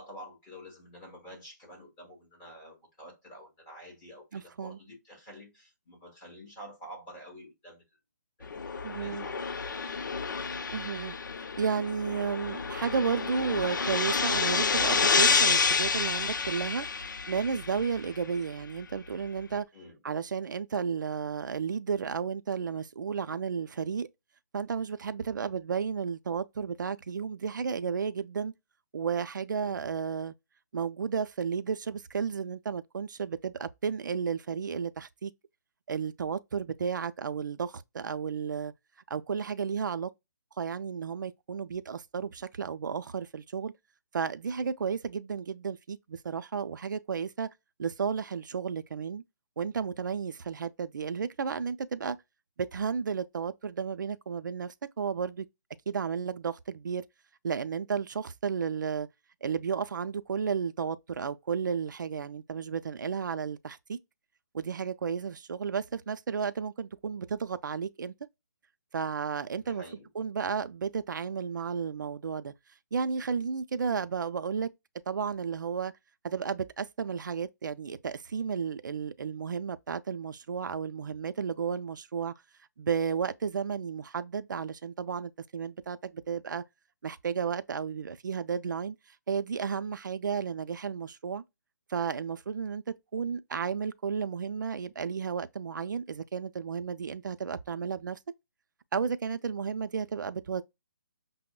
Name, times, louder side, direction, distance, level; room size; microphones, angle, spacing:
voice 1, 0.0-7.8 8.4-10.0 19.7-20.0 29.6-30.0 69.5-70.1, equal, 10° left, 1.2 m, -49 dB
voice 2, 4.3-4.8 8.8-9.3 10.7-11.2 11.6-16.9 17.3-19.7 20.0-24.1 24.5-28.5 28.9-30.3 30.7-35.3 35.9-38.7 39.1-40.1 40.6-43.7 44.1-47.5 47.8-49.2 49.6-52.2 52.6-55.4 55.9-57.0 57.4-59.1 59.4-64.0 64.5-68.1 68.9-69.8 70.2-72.5 72.9-74.7 75.1-75.9 76.2-82.3 82.8-86.6 87.0-88.9 89.3-91.4 91.9-92.8 93.1-98.2 98.9-100.6, right 6 dB, 80° right, 0.4 m, -33 dB
sound 1, 8.4-18.0, left 5 dB, 80° left, 0.5 m, -29 dB
5.8 x 2.0 x 2.2 m
hypercardioid pair, 170°, 10 cm